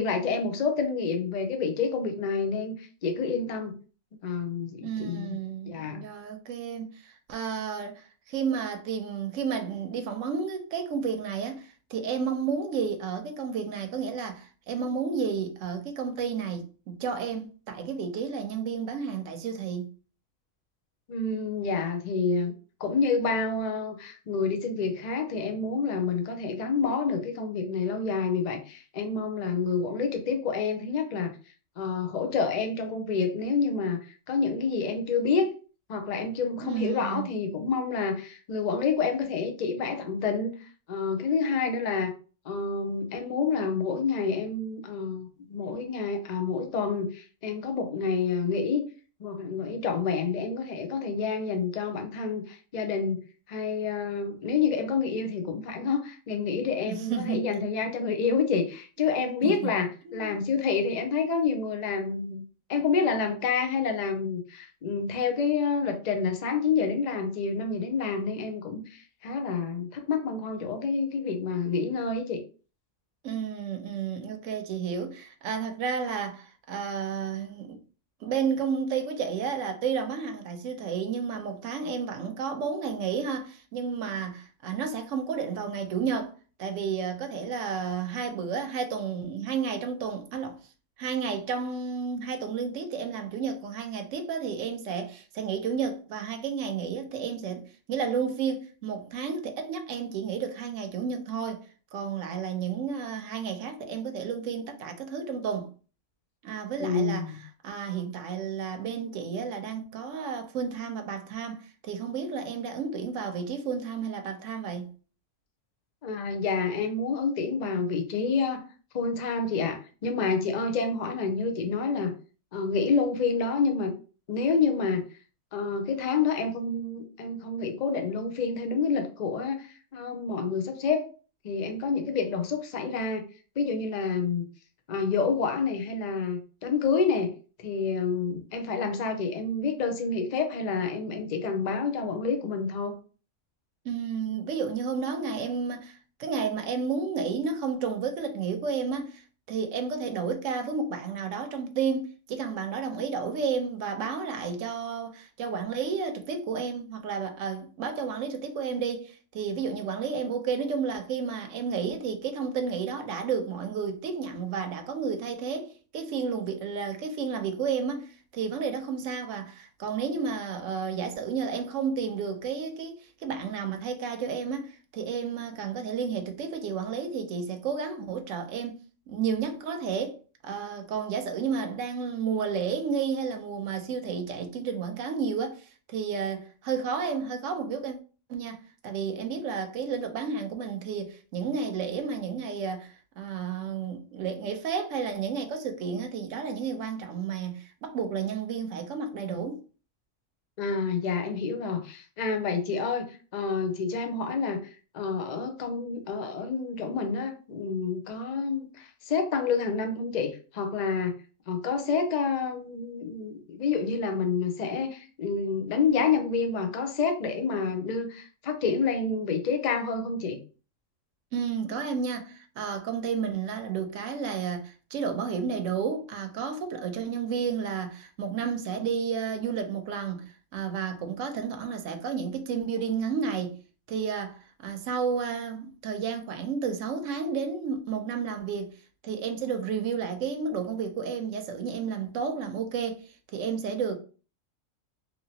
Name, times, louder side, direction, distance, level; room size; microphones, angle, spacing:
voice 1, 0.0-3.8 4.2-5.4 5.6-6.0 21.1-22.5 22.8-31.3 31.8-35.5 35.9-40.5 40.9-42.1 42.5-48.8 49.2-53.2 53.5-62.4 62.7-72.4 106.8-107.4 116.0-118.6 118.9-122.1 122.5-123.9 124.3-125.0 125.5-131.1 131.4-133.3 133.6-134.5 134.9-137.3 137.6-143.0 200.6-204.6 204.9-211.2 211.5-220.4, left 5 dB, 50° left, 0.5 m, -28 dB
voice 2, 4.8-19.9 36.6-37.3 56.9-57.5 59.4-59.7 60.0-60.3 73.2-77.8 78.2-86.3 86.6-90.6 91.0-101.6 101.9-105.7 106.4-107.3 107.6-114.9 143.8-178.8 179.1-188.0 188.3-199.6 221.3-233.6 233.9-238.7 239.0-243.0 243.3-244.0, right 6 dB, 75° right, 0.9 m, -32 dB
2.9 x 2.9 x 2.7 m
omnidirectional pair, 1.4 m